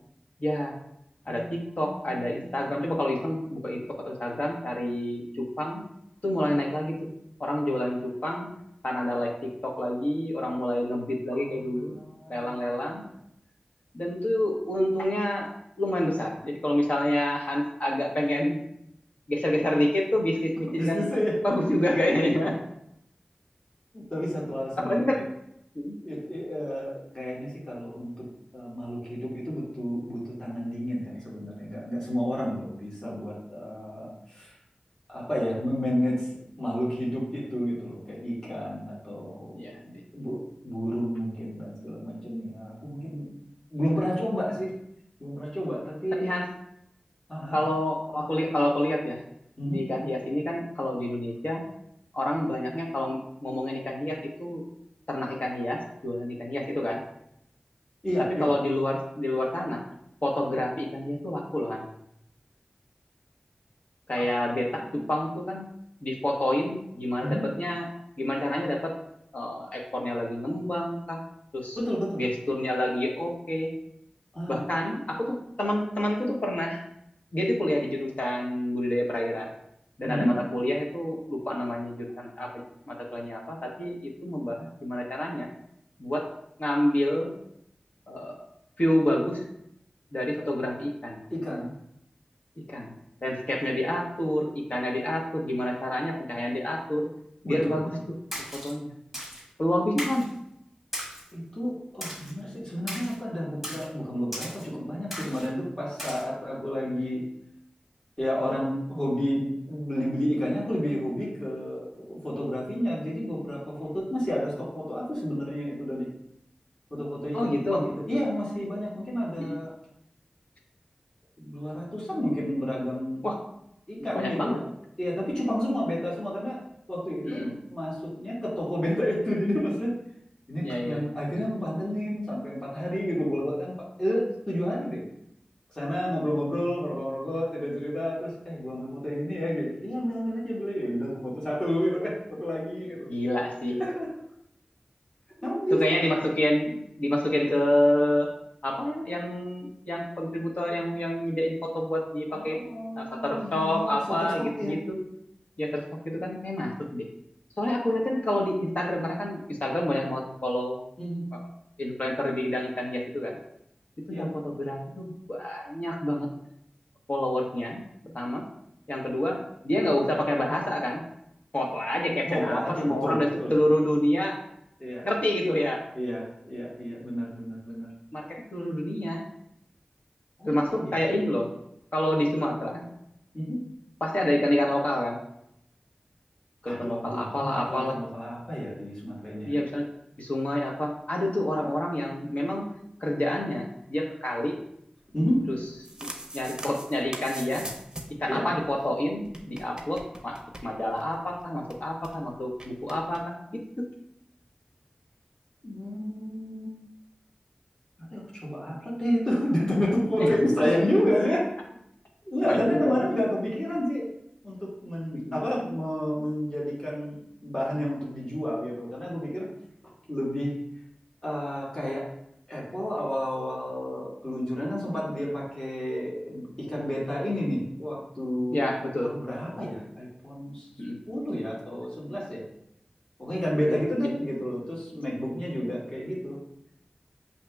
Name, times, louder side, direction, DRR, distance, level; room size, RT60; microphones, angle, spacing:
voice 1, 0.4-0.7 1.3-5.8 6.2-7.0 7.4-8.5 8.8-12.0 12.3-13.0 13.9-15.5 15.8-18.6 19.3-22.5 24.8-25.3 25.7-26.0 39.5-39.8 46.1-46.5 47.5-49.2 49.7-51.6 52.1-54.6 55.1-57.0 58.4-59.8 60.2-61.8 64.1-65.6 66.0-67.9 68.2-68.9 69.3-71.2 71.5-71.8 72.1-73.7 74.5-76.8 77.3-79.5 80.0-85.5 86.0-86.3 86.6-87.3 88.1-88.4 88.8-89.4 90.1-91.2 92.6-92.9 93.2-97.1 97.4-97.9 98.6-98.9 99.6-100.3 117.3-117.8 119.4-119.6 123.2-123.4 124.0-124.6 127.2-127.5 130.6-131.0 143.1-143.8 145.7-148.3 148.6-152.6 153.0-155.0 155.6-157.1 157.6-160.8 161.3-161.4 161.8-163.4 164.1-166.3 167.1-167.8 168.1-168.4 168.9-169.4 169.6-171.0 171.5-174.4 175.0-175.8 178.1-179.2 180.4-181.5 181.9-182.8 184.0-185.2 186.6-188.0 189.4-189.9 190.2-192.7 193.0-194.6 195.5-195.6 196.0-197.7 198.2-203.6 210.2-210.4 212.5-213.0 215.1-215.4 228.5-229.2 230.8-231.0 233.6-234.1, left 1 dB, 65° left, -1 dB, 0.9 m, -28 dB
voice 2, 1.3-2.9 6.4-6.6 11.4-12.9 20.8-21.3 23.9-25.2 26.0-28.2 28.5-34.5 35.1-36.3 36.6-43.3 43.7-44.7 45.2-46.3 47.3-47.6 49.6-49.8 58.0-58.5 64.2-64.3 64.9-65.0 67.2-67.4 71.8-72.2 74.3-74.6 80.0-80.3 91.3-91.7 97.4-97.9 101.3-107.2 108.2-116.1 116.9-119.7 121.4-123.2 123.9-124.6 125.0-126.6 126.9-129.9 130.5-135.0 135.7-143.1 143.8-144.1 145.4-145.8 152.3-154.8 161.0-161.2 164.1-164.3 168.0-168.2 172.2-173.5 174.8-175.0 175.9-177.9 180.4-180.9 183.3-183.6 186.6-189.5 195.1-195.4 198.3-198.4 205.6-206.7 208.0-211.4 212.2-214.1 214.4-219.5 220.1-220.5 221.2-222.1 222.5-228.7 229.0-230.7 231.1-232.4 233.2-236.4, equal, 25° left, -6 dB, 1.3 m, -30 dB
Splash splatter, 98.3-98.7 99.1-99.4 100.0-100.3 100.9-101.3 102.0-102.3 102.9-103.2 103.6-103.9 104.3-104.7 105.1-105.5 106.0-106.2, equal, ahead, 1.6 m, -36 dB
sound 1, 195.6-198.3 198.5-198.6 198.8-198.9 199.3-201.1 201.4-201.5 201.7-202.2 202.6-203.2, right 1 dB, 25° right, 0.6 m, -41 dB
7.2 x 2.8 x 2.2 m, 0.76 s
wide cardioid pair, 70°, 3 cm